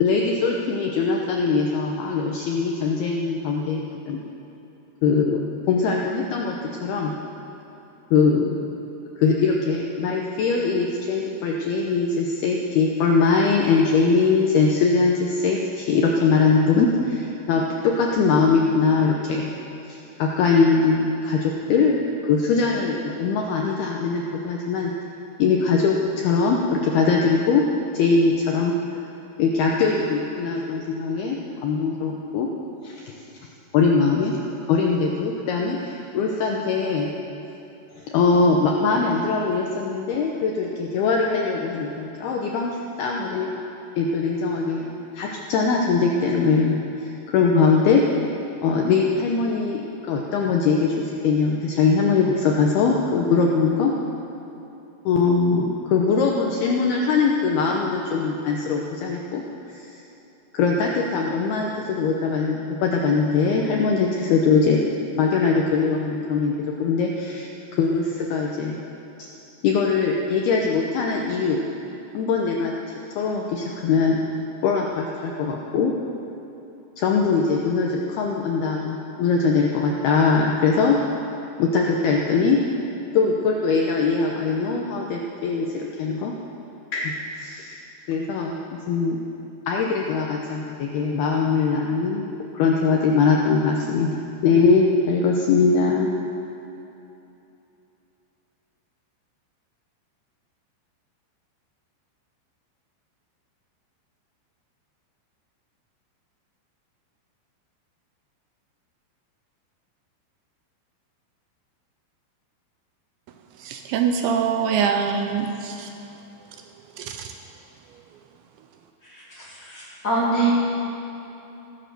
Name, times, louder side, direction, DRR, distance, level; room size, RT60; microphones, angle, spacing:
voice 1, 0.0-4.2 5.0-7.2 8.1-8.6 9.2-19.4 19.9-24.9 25.4-27.7 27.9-29.0 29.4-32.5 32.8-33.1 33.7-34.3 34.7-37.1 38.0-43.5 44.0-48.2 48.6-53.9 55.1-59.9 60.5-64.9 65.2-68.8 69.2-69.3 69.6-71.7 72.1-74.2 74.6-75.9 77.0-81.0 81.6-82.6 83.1-86.3 86.9-87.8 88.1-89.2 89.7-92.2 92.5-96.1, left 4 dB, 75° left, 0 dB, 2.3 m, -21 dB
voice 2, 113.6-115.9 117.0-117.3, right 6 dB, 80° right, 5 dB, 2.8 m, -24 dB
voice 3, 119.0-120.5, right 3 dB, 35° left, -6 dB, 2.1 m, -25 dB
15.0 x 14.0 x 6.8 m, 3.0 s
omnidirectional pair, 5.7 m